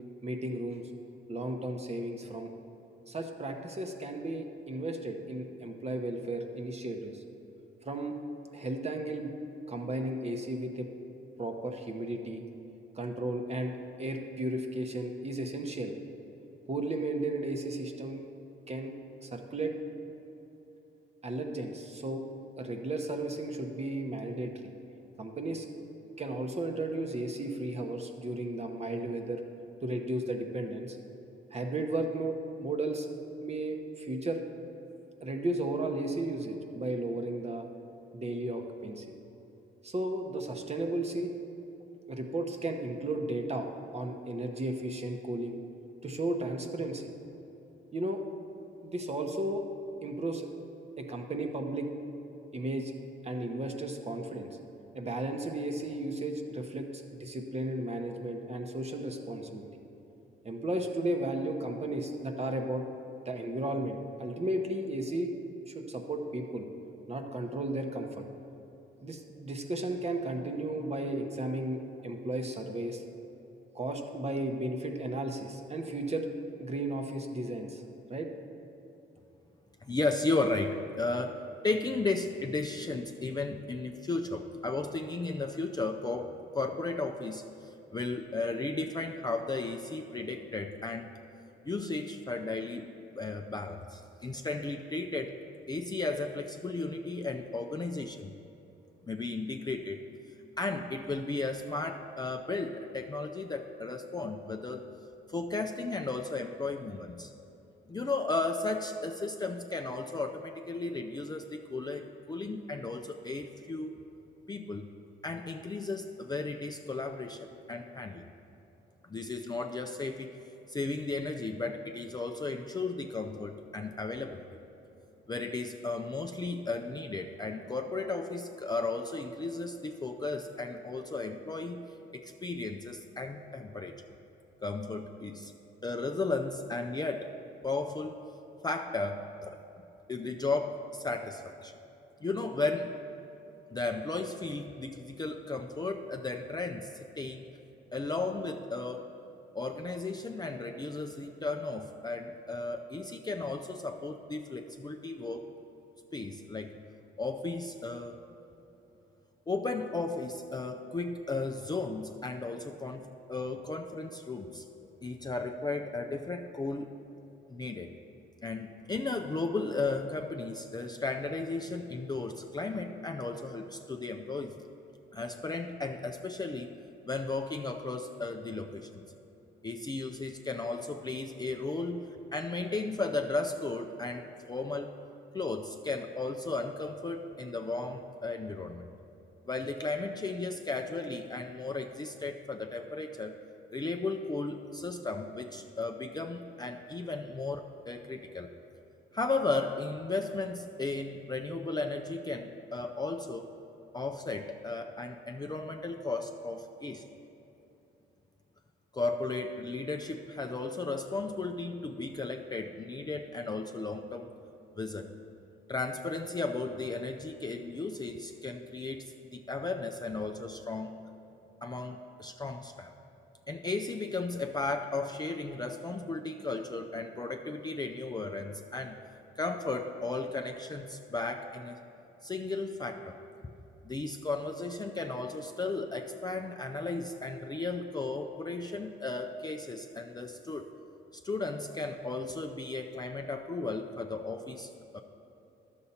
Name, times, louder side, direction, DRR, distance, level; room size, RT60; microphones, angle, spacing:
voice 1, 0.2-0.9 1.3-2.5 3.1-7.2 7.8-8.2 8.5-9.3 9.7-10.9 11.4-12.4 12.9-16.0 16.7-18.2 18.7-18.9 19.2-19.7 21.2-22.2 22.6-24.7 25.2-25.7 26.2-29.4 29.8-31.0 31.5-32.3 32.6-33.1 33.4-34.4 35.2-37.7 38.1-39.1 39.8-41.3 42.1-45.6 46.0-47.1 47.9-48.2 48.8-49.6 50.0-50.5 51.0-51.9 52.5-52.9 53.2-54.6 54.9-59.7 60.4-62.8 63.2-65.3 65.7-66.7 67.1-68.2 69.0-73.0 73.7-76.3 76.6-77.8 78.1-78.3, right 1 dB, 30° right, 5 dB, 0.9 m, -34 dB
voice 2, 79.8-91.1 91.6-92.9 93.1-95.3 95.7-98.3 99.1-100.0 100.6-104.8 105.3-107.3 107.9-113.9 114.5-114.9 115.2-118.2 119.0-120.4 120.7-124.5 125.3-131.9 132.1-134.0 134.6-135.5 135.8-137.3 137.6-138.2 138.6-139.6 140.1-141.7 142.2-142.9 143.7-147.5 147.9-149.1 149.5-155.4 156.1-156.7 157.2-158.2 159.5-164.6 165.0-167.0 167.5-167.9 168.4-174.5 175.1-176.7 177.1-179.0 179.6-184.9 185.3-188.8 189.5-193.3 193.7-198.5 199.1-203.5 203.9-207.0 208.9-214.3 214.7-215.1 215.7-221.0 221.6-222.9 223.5-229.0 229.4-231.8 232.2-233.2 233.8-240.7 241.1-245.0, left 3 dB, 20° left, 4 dB, 0.4 m, -35 dB
11.5 x 6.8 x 4.2 m, 3.0 s
cardioid pair, 95°, 20 cm